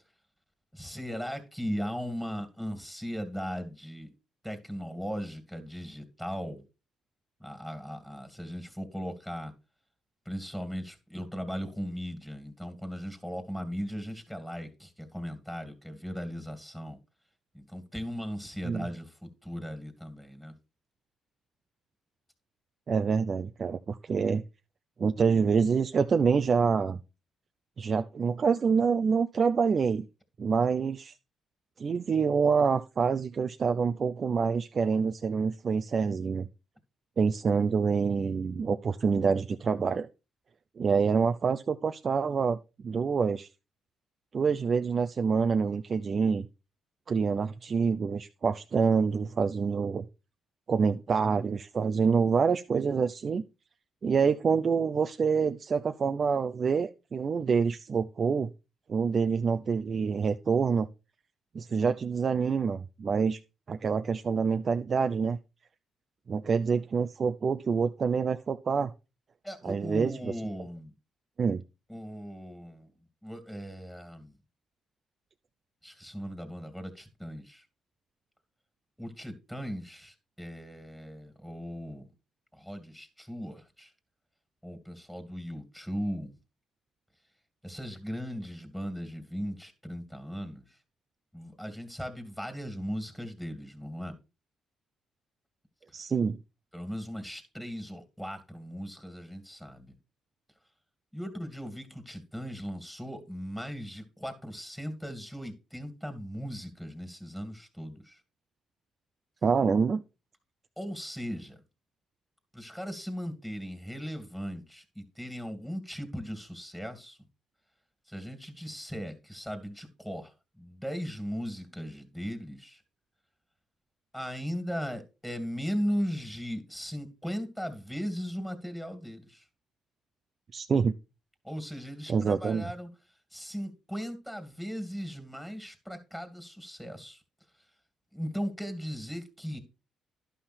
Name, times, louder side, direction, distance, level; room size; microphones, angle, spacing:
voice 1, 0.7-4.1 4.4-6.6 7.4-9.5 10.3-17.0 17.5-20.5 69.4-70.9 71.9-72.9 73.2-74.3 75.8-77.6 79.0-82.1 82.5-83.9 84.6-86.3 87.6-90.8 91.3-94.2 96.7-99.9 101.1-108.2 110.8-111.6 112.5-117.2 118.1-122.8 124.1-129.4 131.4-132.9 133.3-137.2 138.1-139.6, equal, ahead, 2.3 m, -38 dB
voice 2, 22.9-24.4 25.0-27.0 27.8-30.0 30.4-31.1 31.8-36.5 37.2-40.1 40.8-42.6 42.8-43.5 44.3-46.5 47.1-50.1 50.7-53.4 54.0-58.5 58.9-60.9 61.5-63.4 63.7-65.4 66.3-68.9 69.6-70.1 71.4-71.6 95.9-96.4 109.4-110.0 130.5-130.9 132.1-132.7, right 5 dB, 45° right, 0.5 m, -26 dB
11.5 x 5.7 x 4.3 m
cardioid pair, 90°, 0 cm